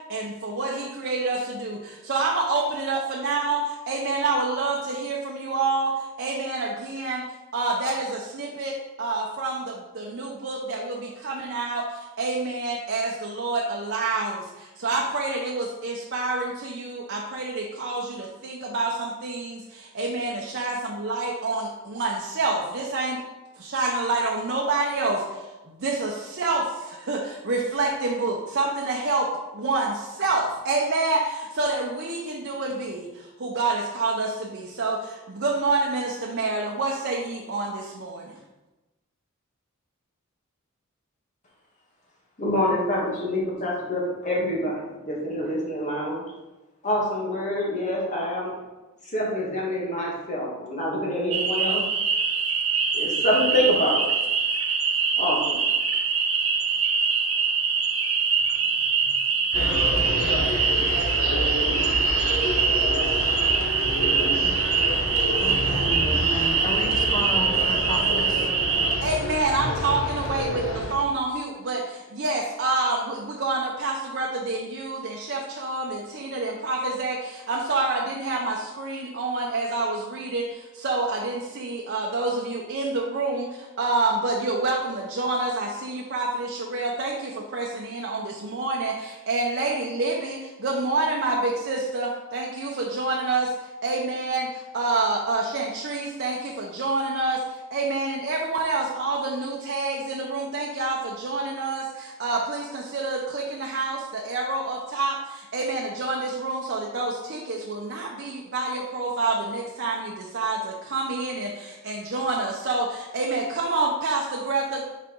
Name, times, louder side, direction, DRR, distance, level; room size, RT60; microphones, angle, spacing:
voice 1, 0.1-7.2 7.5-23.2 23.6-29.3 29.5-38.4 69.0-114.8, right 3 dB, 55° right, -1 dB, 0.8 m, -27 dB
voice 2, 42.4-46.2 46.8-48.5 49.1-51.8 52.9-54.0 55.2-55.6, left 1 dB, 35° left, -4 dB, 2.0 m, -26 dB
sound 1, 51.3-69.0, right 5 dB, 75° right, 1.2 m, -24 dB
sound 2, 59.5-70.9, left 1 dB, 70° left, 1.3 m, -29 dB
voice 3, 65.4-68.4, left 1 dB, 20° left, 2 dB, 0.9 m, -32 dB
5.8 x 5.0 x 4.5 m, 1.1 s
head